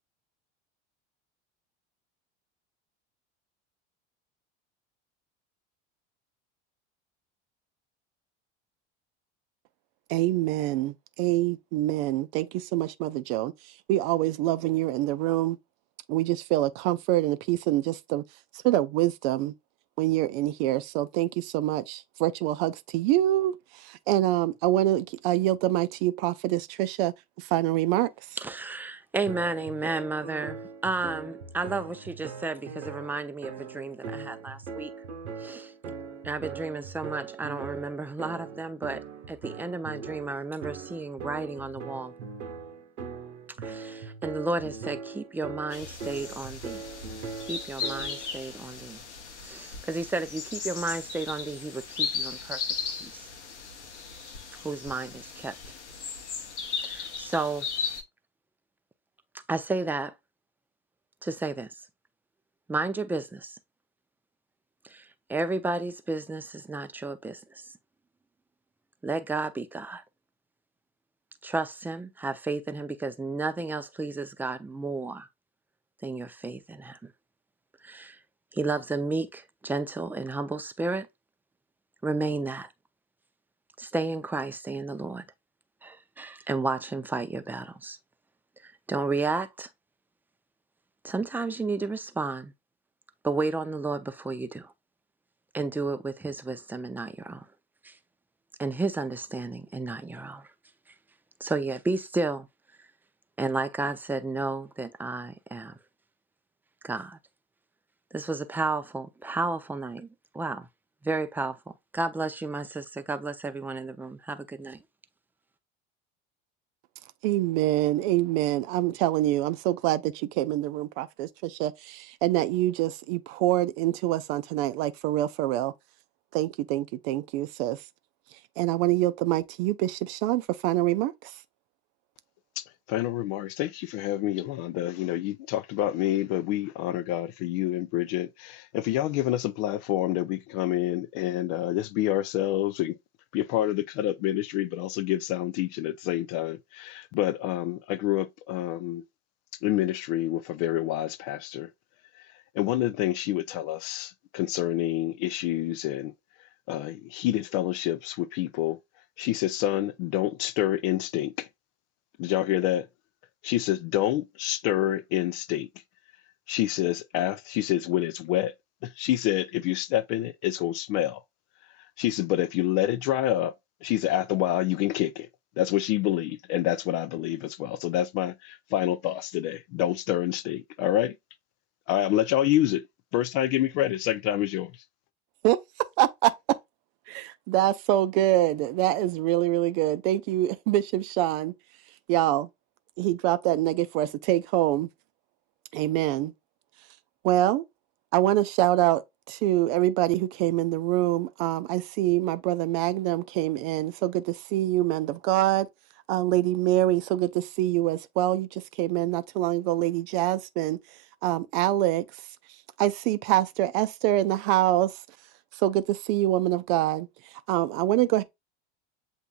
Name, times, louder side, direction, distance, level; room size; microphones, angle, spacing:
voice 1, 10.1-13.5 13.9-15.6 16.1-18.2 18.6-19.5 20.0-28.1 117.2-125.7 126.3-127.8 128.6-131.1 185.4-185.6 186.0-186.3 187.1-191.5 192.1-192.5 193.0-194.9 195.7-196.3 197.2-197.6 198.1-199.0 199.3-205.7 206.1-210.8 211.2-212.0 212.8-215.0 215.5-217.1 217.5-218.2, right 15 dB, 55° right, 0.6 m, -25 dB
voice 2, 28.4-34.9 35.4-35.7 36.2-42.1 43.6-46.8 47.5-49.0 49.4-52.6 53.0-53.3 54.6-55.6 56.8-57.7 59.5-60.1 61.2-61.8 62.7-63.6 64.8-67.7 69.0-70.0 71.4-75.3 76.0-77.1 77.8-78.2 78.5-81.1 82.0-82.7 83.8-85.2 85.8-88.0 88.6-89.7 91.0-92.5 93.2-94.7 95.5-97.5 97.8-98.0 98.6-100.5 101.4-102.5 103.4-105.8 106.8-107.2 108.1-110.1 110.3-110.7 111.0-114.8, right 3 dB, 5° right, 0.4 m, -32 dB
sound 1, 29.3-48.3, right 5 dB, 80° right, 0.9 m, -40 dB
sound 2, 45.7-58.0, left 6 dB, 80° left, 0.9 m, -36 dB
voice 3, 132.6-143.0 143.3-149.0 149.6-151.7 152.5-156.1 156.7-158.8 159.2-161.5 162.2-162.9 163.4-165.7 166.5-168.5 169.0-171.2 172.0-173.5 173.8-175.3 175.6-181.1 181.9-182.8 183.1-184.7, left 13 dB, 50° left, 0.4 m, -27 dB
7.8 x 2.7 x 2.2 m
hypercardioid pair, 80°, 35 cm